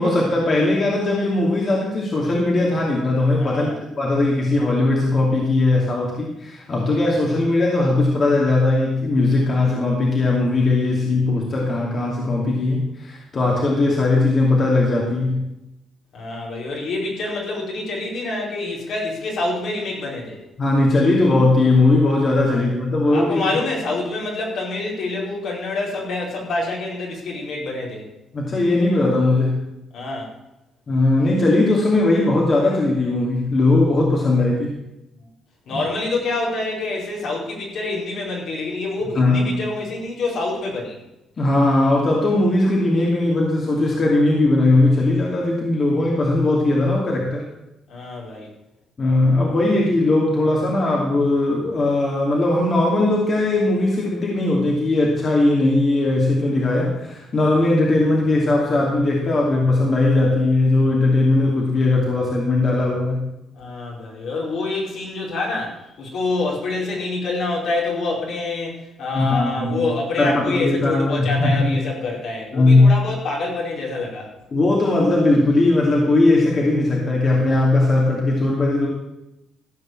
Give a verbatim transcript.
हो सकता है। पहले क्या था, जब ये मूवीज आती थी सोशल मीडिया था नहीं ना, तो हमें पता नहीं चल पाता था कि किसी हॉलीवुड से कॉपी की है या साउथ की। अब तो क्या है, सोशल मीडिया तो हर कुछ पता चल जाता है कि म्यूजिक कहाँ से कॉपी किया, मूवी का ये सी पोस्टर कहाँ कहाँ से कॉपी की है। तो आजकल तो ये सारी चीजें पता लग जाती हैं। हाँ भाई, और ये पिक्चर मतलब उतनी चली थी ना कि इसका इसके साउथ में रीमेक बने थे। हाँ नहीं, चली तो बहुत थी, ये मूवी बहुत ज्यादा चली थी, मतलब वो आपको मालूम है साउथ में मतलब तमिल, तेलुगु, कन्नड़ सब सब भाषा के अंदर इसके रीमेक बने थे। अच्छा, ये नहीं पता था मुझे। हाँ हाँ, नहीं चली तो उस समय वही बहुत ज्यादा चली थी मूवी, लोगों को बहुत पसंद आई थी। नॉर्मली तो क्या होता है कि ऐसे साउथ की पिक्चर हिंदी में बनती है, लेकिन ये वो हिंदी हाँ पिक्चरों में से थी जो साउथ में बनी। हाँ, और तब तो मूवीज की रीमेक में नहीं बनते, सोचो इसका रीमेक भी बना, क्योंकि चली जाता थी, तो लोगों ने पसंद बहुत किया था ना वो करेक्टर। हाँ भाई। अब वही है कि लोग थोड़ा सा ना, अब अ, मतलब हम नॉर्मल लोग क्या है, मूवी से क्रिटिक नहीं होते कि ये अच्छा, ये नहीं, ये ऐसे क्यों दिखाया। नॉर्मली एंटरटेनमेंट के हिसाब से आदमी देखता है और फिर पसंद आई जाती है, जो एंटरटेनमेंट में कुछ भी अगर थोड़ा सेगमेंट डाला हुआ है। हाँ भाई, और वो एक सीन जो था ना, उसको हॉस्पिटल से नहीं निकलना होता है, तो वो अपने आ, वो अपने आप को ऐसे चोट पहुंचाता है और ये सब करता है, वो भी थोड़ा बहुत पागल बने जैसा लगा। वो तो मतलब बिल्कुल ही, मतलब कोई ऐसे कर ही नहीं सकता है कि अपने आप का सर फट के चोट पड़ी।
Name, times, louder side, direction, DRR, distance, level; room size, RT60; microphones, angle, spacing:
voice 1, 0.0-3.7 4.0-15.5 20.6-23.4 28.3-29.7 30.9-34.8 39.1-39.5 41.4-47.4 49.0-63.2 69.1-69.9 70.2-71.8 72.5-73.0 74.5-78.9, left 2 dB, 40° left, -2 dB, 2.6 m, -19 dB
voice 2, 3.4-3.8 16.1-20.4 22.5-22.7 23.1-28.0 29.9-30.3 35.7-41.0 47.9-48.5 63.5-74.3, left 3 dB, 70° left, -3 dB, 4.6 m, -26 dB
15.0 x 5.6 x 7.7 m, 0.93 s
cardioid pair, 90°, 0 cm